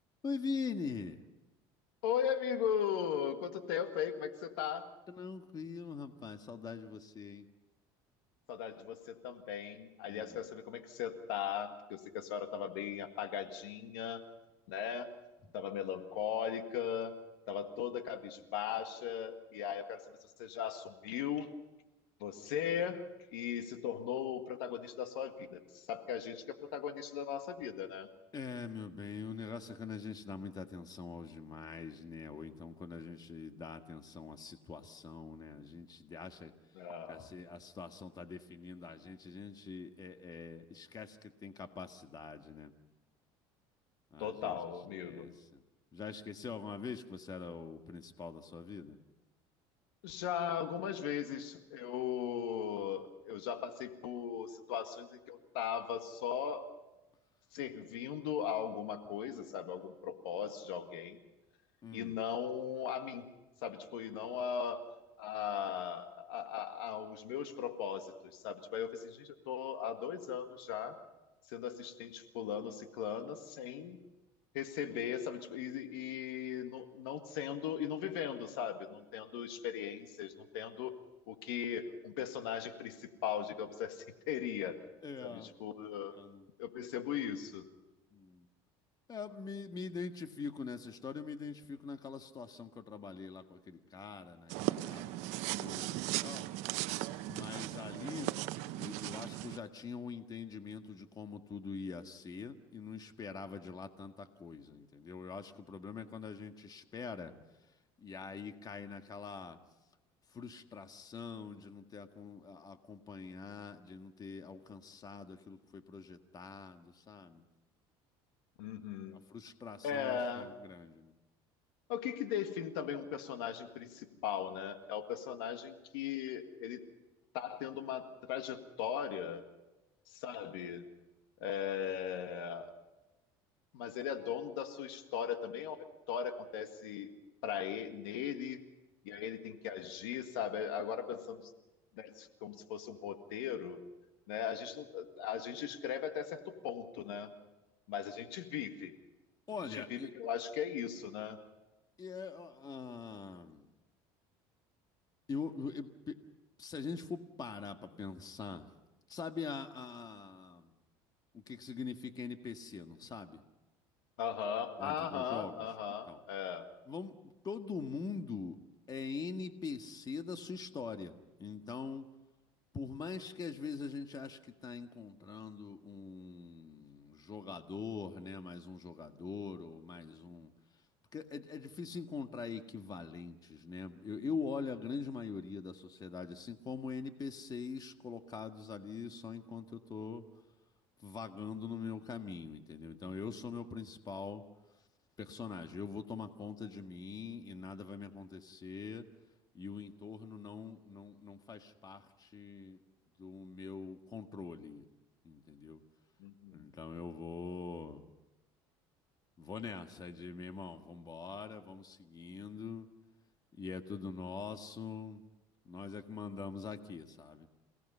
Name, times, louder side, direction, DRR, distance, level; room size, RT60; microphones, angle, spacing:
voice 1, 0.2-1.2 5.1-7.5 10.1-10.5 28.3-36.5 37.1-42.7 44.1-44.6 45.0-45.6 45.9-49.0 61.8-62.2 85.0-85.5 86.1-86.5 88.1-88.5 89.1-96.5 97.2-98.4 98.7-107.3 108.0-109.6 110.3-117.5 119.3-121.1 149.5-150.1 152.0-153.7 155.3-156.2 156.6-158.7 159.1-160.8 161.3-163.4 164.8-165.7 166.1-166.2 166.9-167.1 167.4-168.6 168.9-172.1 172.7-180.5 181.1-190.2 191.0-194.4 195.2-199.1 199.5-202.8 203.2-204.8 205.2-205.8 206.5-208.0 209.4-212.9 213.6-215.2 215.7-217.5, left 5 dB, 35° left, 7 dB, 1.7 m, -44 dB
voice 2, 2.0-4.9 8.5-14.2 14.7-15.1 15.5-17.2 17.5-20.0 20.4-21.5 22.2-23.1 23.3-28.1 36.8-37.3 44.2-45.3 50.0-56.6 57.5-61.2 61.9-63.3 63.6-64.8 65.2-71.0 71.5-74.0 74.5-80.9 81.3-84.8 85.2-86.2 86.6-87.7 118.6-119.2 119.8-120.5 121.9-126.8 127.3-129.4 130.1-130.8 131.4-132.7 133.7-137.1 137.4-138.6 139.0-141.5 141.9-143.8 144.3-147.3 147.9-148.9 149.7-151.4 164.2-166.7 206.2-206.7, left 9 dB, 85° left, 7 dB, 1.9 m, -38 dB
sound 1, 94.5-99.6, right 16 dB, 70° right, 0.9 m, -37 dB
28.0 x 18.0 x 5.6 m, 1.0 s
supercardioid pair, 95°, 12 cm